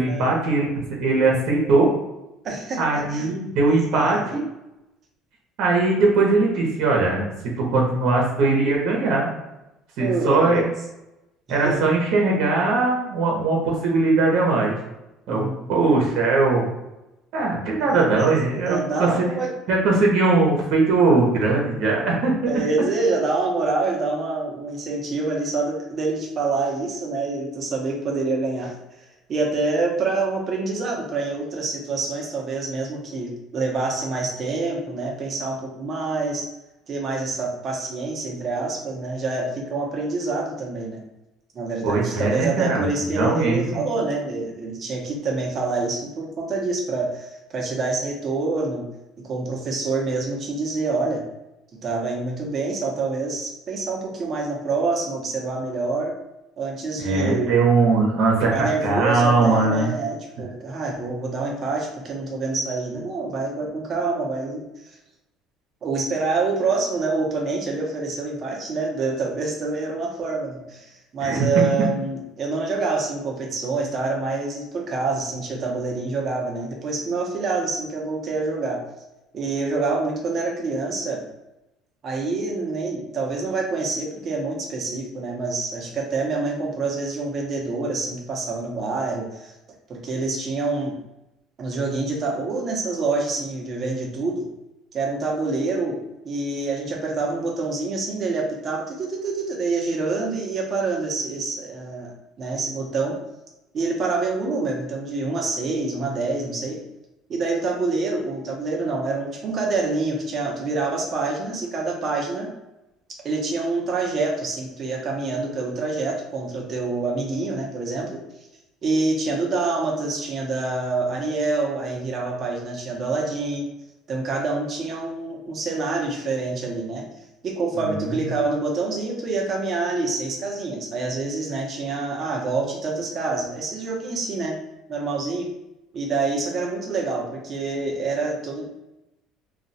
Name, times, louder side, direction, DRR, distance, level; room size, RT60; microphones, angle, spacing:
voice 1, 0.0-1.9 2.8-4.4 5.6-7.3 7.6-9.3 10.0-10.7 11.5-14.8 15.3-16.6 17.3-19.3 19.7-22.5 41.8-42.9 43.1-43.8 57.0-59.9 71.2-71.4 127.8-128.1, right 3 dB, 65° right, -1 dB, 0.9 m, -20 dB
voice 2, 2.4-3.3 3.9-4.4 10.0-10.6 11.5-11.8 15.3-15.7 17.8-19.5 22.5-28.7 29.3-36.4 36.9-41.0 41.5-48.8 49.2-51.2 51.8-56.1 56.6-57.7 58.5-64.6 65.8-78.8 79.3-81.2 82.0-89.5 89.9-91.0 91.6-94.5 94.9-96.0 96.2-103.2 103.7-106.8 107.3-112.5 113.2-118.2 118.8-123.7 124.1-127.1 127.4-134.6 134.9-135.5 135.9-138.7, right 3 dB, 35° right, -1 dB, 0.8 m, -26 dB
2.4 x 2.3 x 4.0 m, 0.93 s
cardioid pair, 145°, 0 cm